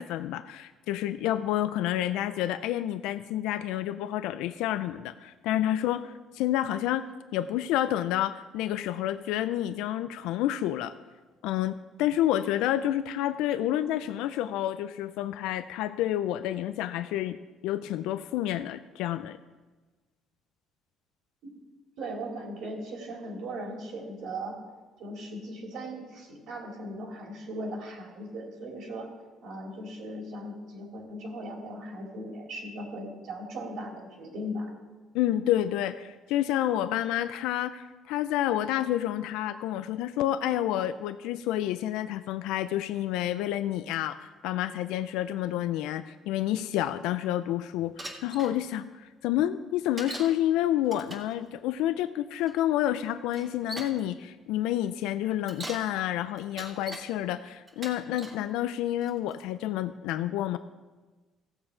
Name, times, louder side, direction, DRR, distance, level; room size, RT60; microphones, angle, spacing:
voice 1, 0.0-10.9 11.4-17.4 17.6-19.4 35.1-48.9 49.2-60.6, left 12 dB, 90° left, 11 dB, 0.4 m, -29 dB
voice 2, 22.0-24.6 25.0-29.1 29.4-34.7, right 1 dB, 65° right, 1 dB, 2.9 m, -38 dB
Bicycle, 48.0-48.5 50.0-50.4 50.8-51.3 52.4-52.5 53.3-54.0 55.3-55.9 56.4-57.1 57.7-58.4 59.0-59.4, right 1 dB, 30° right, 1.8 m, -41 dB
15.5 x 7.1 x 5.0 m, 1.3 s
cardioid pair, 110°, 0 cm